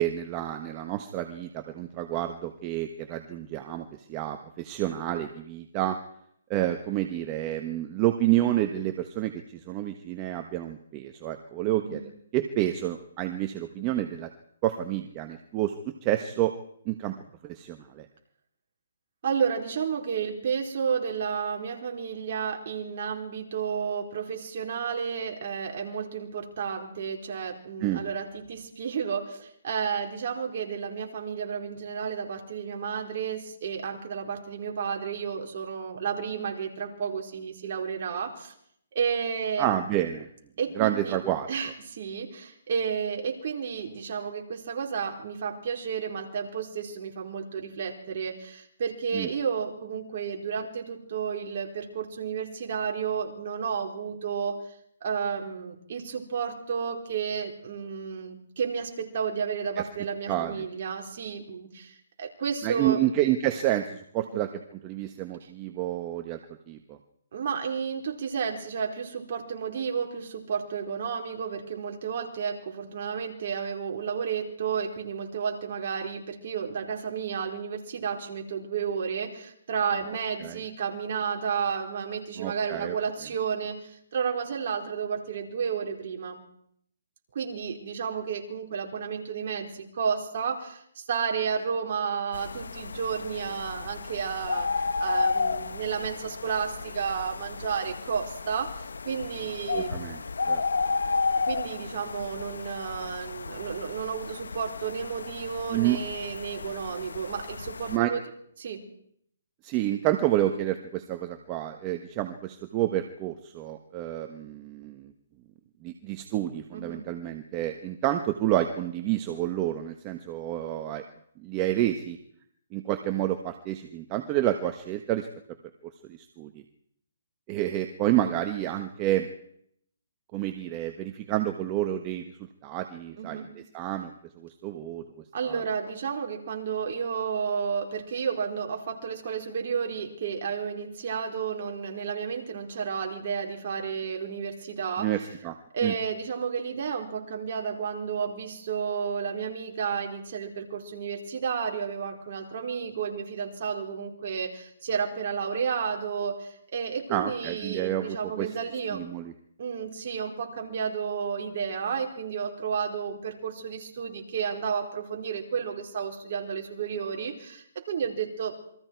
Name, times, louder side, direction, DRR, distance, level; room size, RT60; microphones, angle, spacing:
voice 1, 0.0-6.0 6.5-12.0 12.3-14.3 14.6-15.7 16.0-16.5 16.8-17.2 17.4-18.1 27.8-28.0 39.6-40.3 40.7-41.5 49.1-49.3 60.3-60.6 62.6-64.5 64.8-66.4 66.7-67.0 80.4-80.6 82.4-83.0 99.7-100.2 100.5-100.6 105.7-106.0 107.9-108.1 109.6-115.1 115.8-121.0 121.4-122.2 122.7-125.3 126.1-126.6 127.5-129.3 130.3-132.3 132.6-133.4 133.7-134.1 134.4-135.6 145.0-145.5 145.8-145.9 157.1-158.5 158.9-159.3, right 13 dB, 20° right, 6 dB, 1.2 m, -29 dB
voice 2, 11.7-12.0 19.2-38.5 38.9-39.8 40.6-41.2 41.5-54.6 55.0-63.0 64.2-64.4 67.3-86.4 87.3-99.9 101.5-108.2 108.6-108.8 116.7-117.0 133.2-133.4 135.3-145.1 145.7-159.0 159.6-168.5, right 6 dB, 45° right, 1 dB, 4.3 m, -32 dB
sound 1, 92.3-108.0, left 4 dB, 90° left, 1.3 m, -32 dB
27.5 x 23.0 x 4.7 m, 0.70 s
hypercardioid pair, 160°, 0 cm